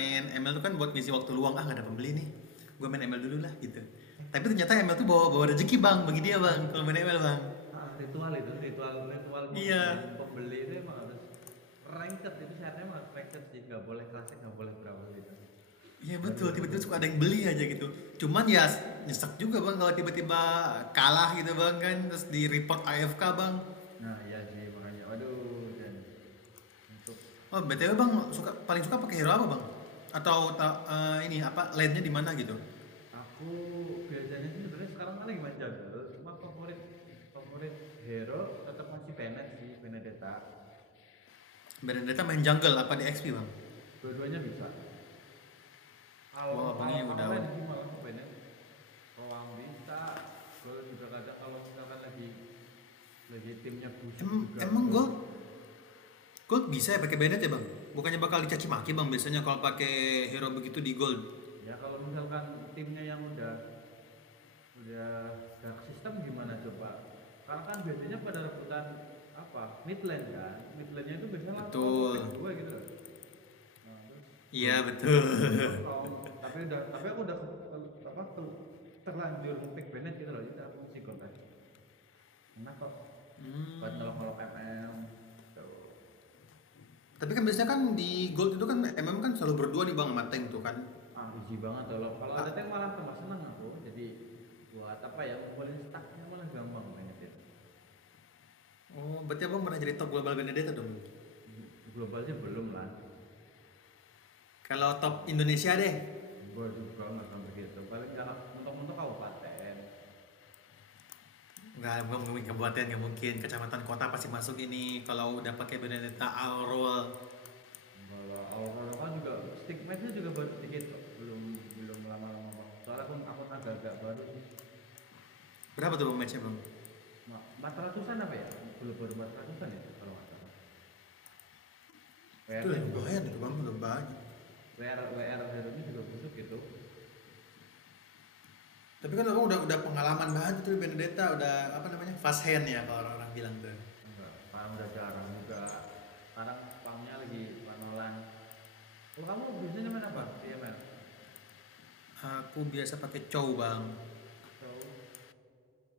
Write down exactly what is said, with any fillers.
main M L tuh kan buat ngisi waktu luang, ah nggak ada pembeli nih, gue main M L dulu lah gitu. Tapi ternyata M L tuh bawa bawa rezeki bang, bagi dia bang kalau main M L bang. Ah, ritual itu, ritual ritual iya. Pembeli itu emang harus ranked, itu syaratnya emang ranked sih, nggak boleh klasik, nggak boleh berapa gitu. Iya betul, tiba-tiba suka ada yang beli aja gitu. Cuman ya nyesek juga bang kalau tiba-tiba kalah gitu bang kan, terus di report A F K bang. Nah iya sih makanya, waduh. Dan untuk oh B T W bang suka paling suka pakai hero apa bang? Atau ta, uh, ini apa lane-nya di mana gitu? Aku biasanya sih sebenarnya sekarang paling main jungle, cuma favorit favorit hero tetap masih Bennett sih, Benedetta. Benedetta main jungle apa di X P bang? Dua-duanya bisa. Kalau abangnya udah main gimana aku Bennett? Kalau bisa, kalau juga kadang kalau misalkan lagi lagi timnya busuk. Em, emang gue gold bisa ya pakai Bennett ya bang? Bukannya bakal dicaci maki bang biasanya kalau pakai hero begitu di gold? Ya kalau misalkan timnya yang udah udah dark system gimana coba? Karena kan biasanya pada rebutan apa mid lane kan, mid lane-nya itu biasanya betul gue gitu kan. Nah, iya betul. Kalau, tapi udah tapi aku udah apa tuh terlanjur pick Bennett gitu loh, jadi aku mesti gold kan. Enak kok. Hmm. Buat nolong-nolong M M. Tapi kan biasanya kan di gold itu kan M M kan selalu berdua nih bang sama tank tuh kan. Ah easy banget loh. Kalau ada tank malah tambah senang aku. Jadi buat apa ya, ngumpulin stacknya malah gampang banget ya. Oh berarti abang pernah jadi top global Benedetta dong? Globalnya belum lah. Kalau top Indonesia deh? Gue juga nggak sampai begitu. Paling kalau untuk-untuk kabupaten. Nggak, nggak mungkin kabupaten, nggak mungkin. Kecamatan kota pasti masuk ini. Kalau udah pakai Benedetta Aurora. Kalau Aurora kan juga stick match-nya juga baru sedikit, belum belum lama-lama. Soalnya aku aku agak-agak baru. Berapa tuh bang match-nya bang? empat ratusan apa ya? Belum baru empat ratusan ya kalau nggak salah. Itu yang lumayan itu bang, udah banyak. W R W R hero-nya juga busuk gitu. Tapi kan abang udah udah pengalaman banget itu Benedetta, udah apa namanya fast hand ya kalau orang-orang bilang tuh. Enggak, sekarang udah jarang juga. Sekarang spamnya lagi panolan. Kalau kamu biasanya main apa? Iya main. Aku biasa pakai cow bang. Cow.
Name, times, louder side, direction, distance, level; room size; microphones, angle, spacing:
voice 1, 0.0-2.3 2.8-3.9 4.3-7.5 9.5-10.1 16.0-23.8 27.5-29.7 30.1-32.6 41.8-43.5 46.5-47.4 54.2-55.2 56.5-57.7 57.9-61.3 71.7-72.3 74.5-75.9 83.4-84.1 87.2-90.9 92.4-92.5 98.9-101.0 104.7-106.1 111.7-117.1 125.8-126.6 132.6-134.2 139.0-143.8 150.2-150.3 152.2-154.0, left 5 dB, 75° left, 0.4 m, -30 dB
voice 2, 6.3-6.6 7.0-7.1 7.7-11.2 11.8-15.3 15.8-17.1 24.0-26.1 26.9-27.5 33.1-40.4 44.0-44.7 46.3-48.3 49.2-50.3 50.6-52.4 53.3-55.0 58.3-58.4 61.6-63.6 64.7-67.0 67.5-69.0 69.3-72.1 72.3-72.8 73.8-74.2 74.6-74.8 75.1-78.6 79.1-81.5 82.6-83.1 83.8-85.2 85.6-86.0 91.1-94.2 94.7-97.3 98.9-99.1 101.5-103.0 104.8-104.9 105.2-105.3 106.4-109.9 117.9-124.4 127.3-130.5 131.2-131.4 132.5-133.8 134.8-136.7 144.0-145.8 146.3-148.3 149.2-150.8 154.6-154.9, right 1 dB, 55° right, 1.1 m, -41 dB
19.5 x 7.2 x 3.6 m
head